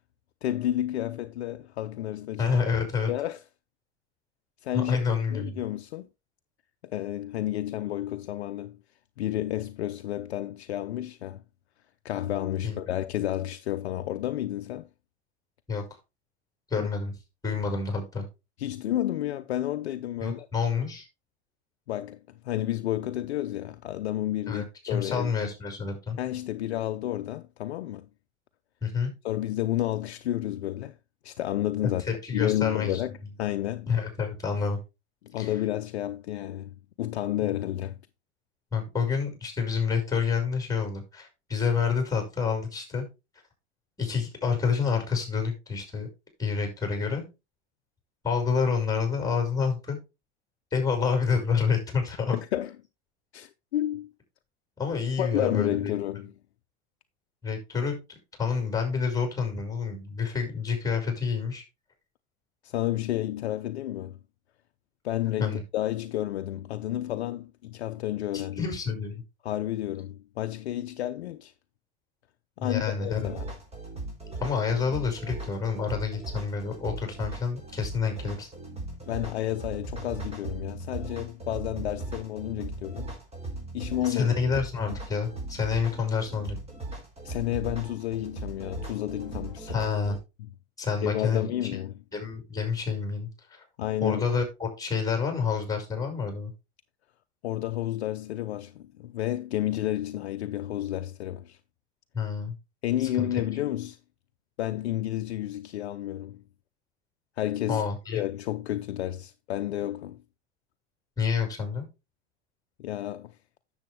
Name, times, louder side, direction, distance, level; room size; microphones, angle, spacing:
voice 1, 0.4-2.5 3.1-3.4 4.6-5.0 5.3-6.1 6.8-8.8 9.2-11.4 12.0-14.9 16.8-16.9 18.6-20.5 21.9-22.2 22.4-25.3 26.2-28.1 29.2-31.0 31.2-32.0 32.3-33.9 35.2-38.0 52.3-52.7 53.3-54.1 55.2-56.3 62.6-64.2 65.0-68.7 69.4-71.5 72.6-73.5 79.1-83.1 83.7-84.4 84.9-85.0 87.2-89.8 91.0-91.9 93.8-94.3 97.4-101.6 102.8-104.0 104.6-106.4 107.4-110.2 112.8-113.4, left 13 dB, 75° left, 0.7 m, -31 dB
voice 2, 2.4-3.1 4.7-5.6 12.6-12.9 15.7-15.8 16.7-17.1 17.4-18.2 20.2-21.0 24.5-26.2 28.8-29.1 32.1-33.0 33.9-34.8 35.4-35.5 37.4-37.5 38.7-43.1 44.0-46.1 46.4-47.2 48.2-50.0 50.7-52.4 54.8-55.9 57.4-61.6 65.4-65.6 68.3-69.2 72.6-73.3 74.4-78.5 84.1-86.6 89.7-90.2 90.8-91.5 92.1-93.6 94.0-96.5 102.1-102.5 103.2-103.3 107.7-108.2 111.2-111.8, left 5 dB, 10° left, 5.3 m, -28 dB
sound 1, 73.1-90.2, right 2 dB, 20° right, 5.5 m, -38 dB
10.5 x 7.2 x 3.3 m
hypercardioid pair, 85°, 33 cm